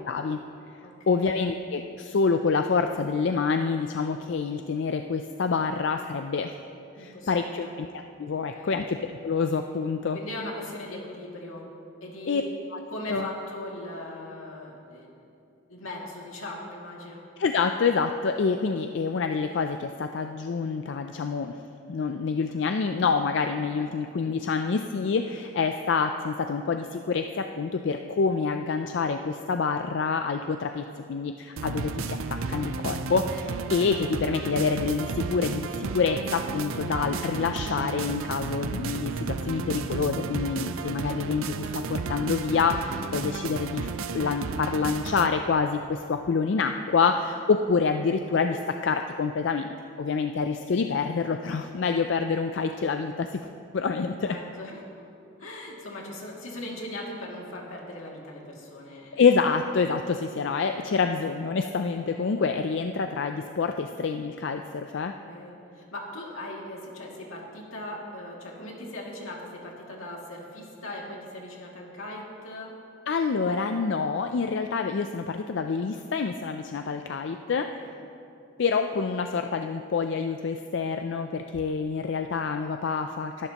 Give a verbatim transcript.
bravi. Ovviamente solo con la forza delle mani diciamo che il tenere questa barra sarebbe parecchio impegnativo, ecco, e anche pericoloso appunto. Quindi è una questione di equilibrio e di come hai Esatto. fatto il il mezzo diciamo, immagino. Esatto, esatto. E quindi, ehm, una delle cose che è stata aggiunta, diciamo, non negli ultimi anni no, magari negli ultimi quindici anni sì, è sta ci sono state un po' di sicurezze appunto per come agganciare questa barra al tuo trapezio, quindi a dove ti si attacca nel corpo e che ti permette di avere delle sicure di sicurezza appunto dal rilasciare in caso di situazioni pericolose, quindi se magari il vento ti sta portando via, puoi decidere di lan far lanciare quasi questo aquilone in acqua, oppure addirittura di staccarti completamente. Ovviamente a rischio di perderlo, però meglio perdere un kite che la vita sicuramente. Insomma ci sono si sono ingegnati per non far perdere la vita alle persone. Esatto, esatto, sì, sì, no, eh, c'era bisogno onestamente. Comunque rientra tra gli sport estremi il kitesurf, eh. Okay. Ma tu hai s cioè sei partita uhm, cioè come ti sei avvicinata? Sei partita da surfista e poi ti sei avvicinata al kite? Allora no, in realtà v io sono partita da velista e mi sono avvicinata al kite, però con una sorta di un po' di aiuto esterno, perché in realtà mio papà fa ka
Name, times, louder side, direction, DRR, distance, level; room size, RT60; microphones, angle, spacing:
voice 1, 0.1-0.4 1.1-6.5 7.0-10.2 12.3-12.4 13.1-13.3 17.4-21.6 21.9-43.9 44.1-53.4 53.7-54.4 59.1-65.1 73.1-77.7 78.6-83.5, left 5 dB, 60° left, 6 dB, 0.4 m, -27 dB
voice 2, 0.8-1.3 7.0-7.8 8.5-8.8 10.1-11.7 12.0-12.5 12.9-15.3 15.7-17.2 54.2-55.1 55.4-59.2 65.2-72.7 77.6-77.9, left 1 dB, 90° left, -2 dB, 2.4 m, -39 dB
sound 1, 31.6-45.3, right 4 dB, 90° right, 0.5 m, -33 dB
20.0 x 11.0 x 2.9 m, 2.6 s
head